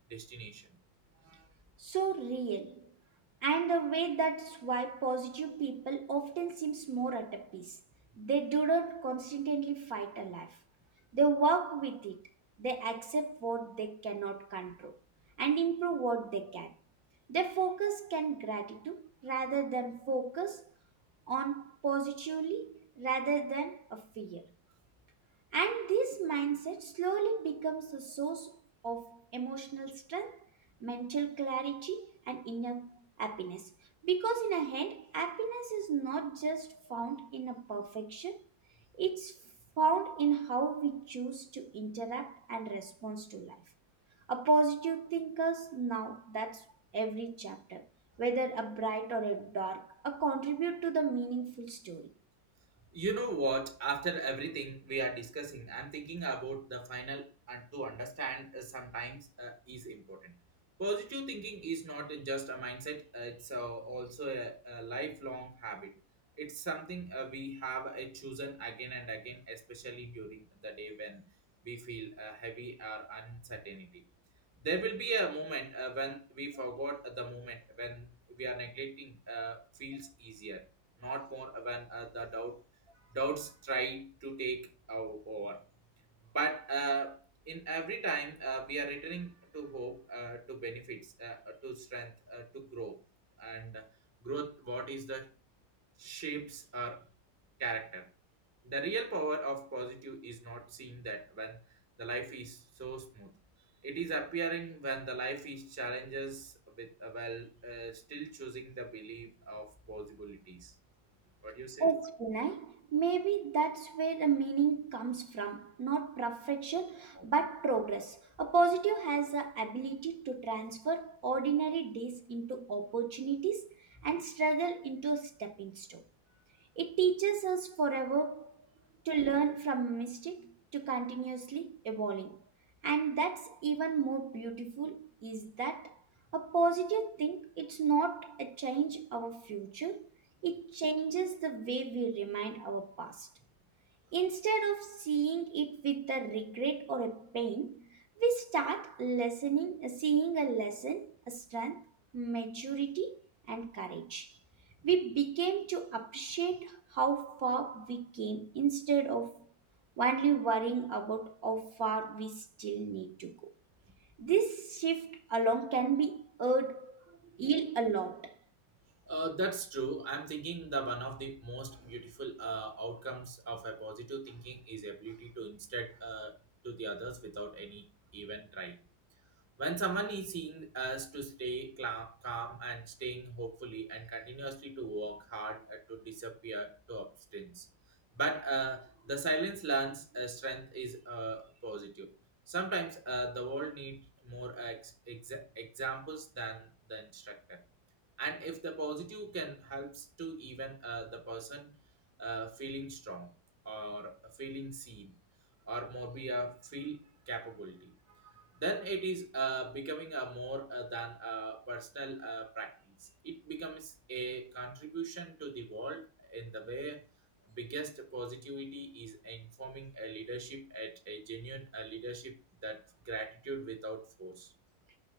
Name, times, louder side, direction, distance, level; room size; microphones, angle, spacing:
voice 1, 0.1-0.6 1.2-1.5 52.9-60.3 60.8-66.0 66.4-71.3 71.6-74.0 74.6-80.6 81.0-82.6 83.1-85.6 86.3-87.2 87.5-93.0 93.4-93.9 94.2-95.3 96.0-97.0 97.6-98.1 98.6-101.6 102.0-103.3 103.8-110.7 111.4-111.9 117.1-117.3 167.2-167.3 169.1-176.4 176.6-177.8 178.1-178.8 179.6-187.6 188.1-192.1 192.5-197.6 198.2-201.8 202.2-203.3 203.6-205.2 205.6-207.0 207.3-217.0 217.6-222.3 222.6-224.5, right 3 dB, 15° right, 0.7 m, -39 dB
voice 2, 1.8-2.9 3.4-7.8 8.2-10.6 11.1-12.2 12.6-14.9 15.4-16.7 17.3-20.6 21.3-24.4 25.5-28.6 28.8-30.4 30.8-33.7 34.0-38.4 38.9-39.3 39.8-43.6 44.3-46.7 46.9-47.8 48.2-52.1 111.8-123.7 124.0-126.0 126.8-128.5 129.0-132.4 132.8-135.9 136.3-140.1 140.4-143.3 144.1-151.8 152.1-153.2 153.5-154.4 154.8-159.5 160.0-163.3 164.2-167.0 167.4-168.3, right 5 dB, 55° right, 1.2 m, -33 dB
6.3 x 5.8 x 3.7 m
omnidirectional pair, 2.0 m